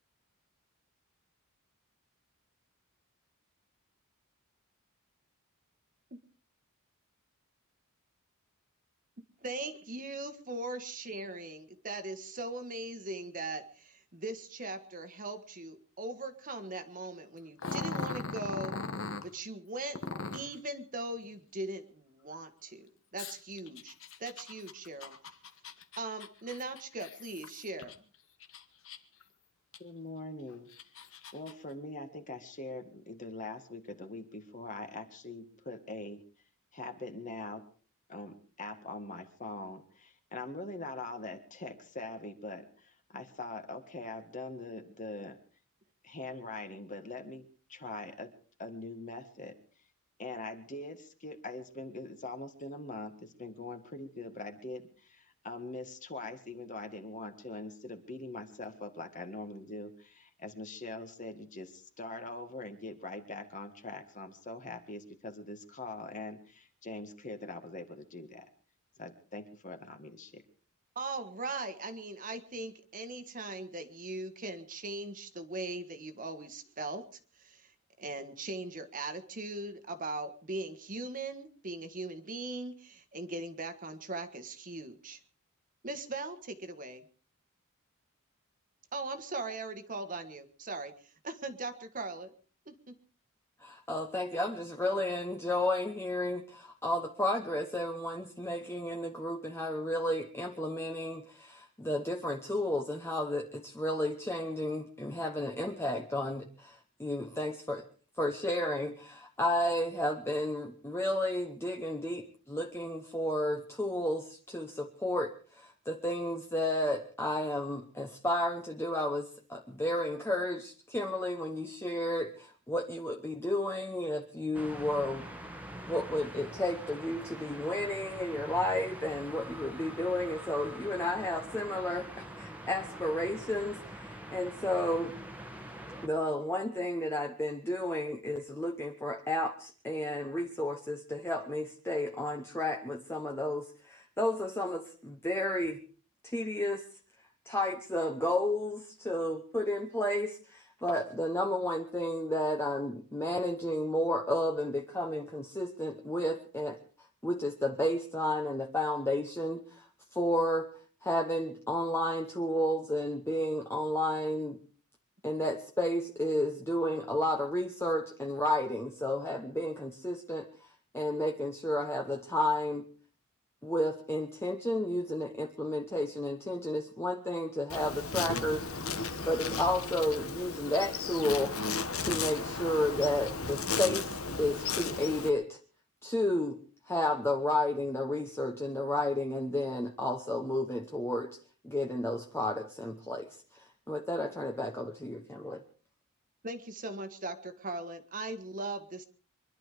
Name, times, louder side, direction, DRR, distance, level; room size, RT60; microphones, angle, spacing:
voice 1, 9.4-18.8 19.2-20.0 20.3-23.9 24.2-25.1 26.0-27.9 70.9-77.7 78.0-85.2 85.8-87.0 88.9-92.3 92.7-92.9 196.4-199.1, right 2 dB, 40° right, 9 dB, 1.5 m, -40 dB
Growling, 17.6-19.3 19.9-20.5 23.2-27.9 28.4-29.2 29.7-29.8 30.5-31.5, left 3 dB, 65° left, 1.4 m, -40 dB
voice 2, 29.8-30.7 31.3-36.2 36.7-37.6 38.1-45.4 46.0-48.3 48.6-49.6 50.2-68.5 69.0-70.4, left 2 dB, 35° left, 7 dB, 1.8 m, -43 dB
voice 3, 93.6-107.8 108.2-125.3 125.9-135.1 136.0-145.8 146.2-146.8 147.5-156.8 157.2-159.9 160.1-160.7 161.0-164.6 165.2-170.5 170.9-172.8 173.6-185.6 186.0-186.6 186.9-191.4 191.6-193.3 193.5-195.6, left 1 dB, 10° left, 2 dB, 1.1 m, -32 dB
sound 1, 124.5-136.1, right 1 dB, 5° right, 1.4 m, -45 dB
Insect, 177.7-185.3, left 4 dB, 90° left, 1.5 m, -35 dB
24.5 x 11.5 x 4.9 m, 0.41 s
head